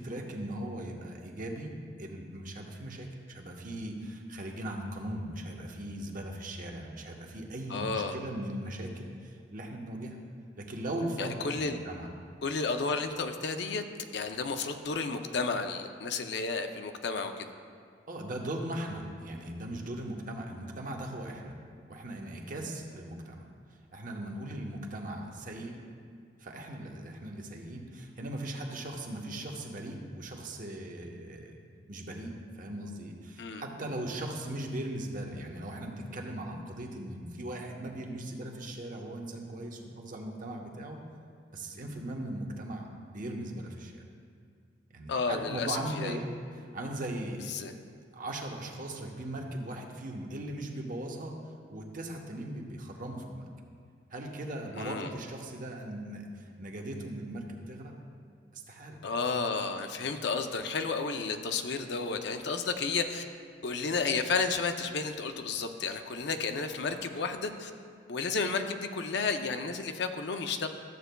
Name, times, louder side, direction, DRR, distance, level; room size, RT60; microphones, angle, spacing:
voice 1, 0.0-10.2 10.6-12.1 18.1-21.6 21.9-25.8 26.4-31.6 31.9-41.0 41.5-44.0 44.9-47.5 48.1-51.4 51.7-53.4 54.1-57.9 58.5-59.0, right 1 dB, 45° right, 1 dB, 0.9 m, -39 dB
voice 2, 7.7-8.1 11.2-11.8 12.4-13.8 14.1-17.5 33.4-33.6 45.1-46.2 47.5-47.7 54.7-55.1 59.0-63.2 63.6-67.7 68.1-70.7, left 4 dB, 65° left, 7 dB, 0.5 m, -32 dB
13.5 x 7.9 x 2.2 m, 2.1 s
head